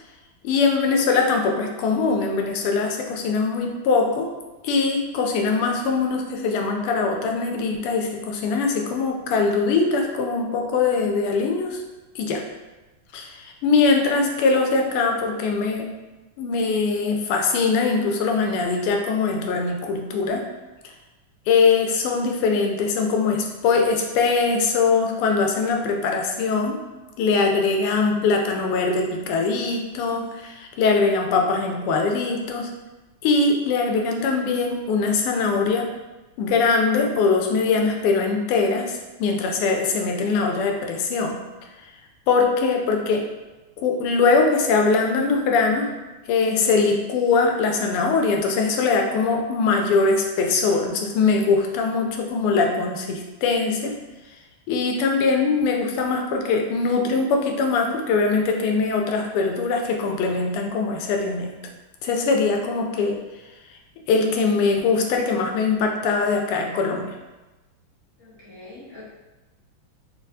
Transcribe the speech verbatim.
Y en Venezuela tampoco es común, en Venezuela se cocina muy poco y cocinan más con unos que se llaman caraotas negritas y se cocinan así como calduditas con un poco de, de aliños y ya. Mientras que los de acá, porque me, me fascinan, incluso los añadí ya como dentro de mi cultura, eh, son diferentes, son como espo- espesos, cuando hacen la preparación le agregan plátano verde picadito, le agregan papas en cuadritos y le agregan también una zanahoria grande o dos medianas pero enteras mientras se, se mete en la olla de presión. ¿Por qué? Porque cu- luego que se ablandan los granos, eh, se licúa la zanahoria, entonces eso le da como mayor espesor. Entonces me gusta mucho como la consistencia y también me gusta más porque nutre un poquito más porque obviamente tiene otras verduras que complementan como ese alimento. Ese sería como que el que me gusta, el que más me impactaba de acá de Colombia. Ok, ok.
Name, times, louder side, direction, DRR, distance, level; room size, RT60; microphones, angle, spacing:
voice 1, 0.4-4.3 4.6-11.8 12.1-12.4 13.1-15.9 16.4-20.4 21.5-26.8 27.2-32.7 33.2-35.9 36.4-41.3 42.3-43.2 43.8-45.9 46.3-53.9 54.7-61.6 62.0-63.2 64.1-67.2, left 4 dB, 90° left, 2 dB, 1.5 m, -22 dB
voice 2, 68.2-69.0, left 2 dB, 35° left, -10 dB, 1.2 m, -43 dB
4.3 x 2.3 x 2.6 m, 1.1 s
omnidirectional pair, 2.4 m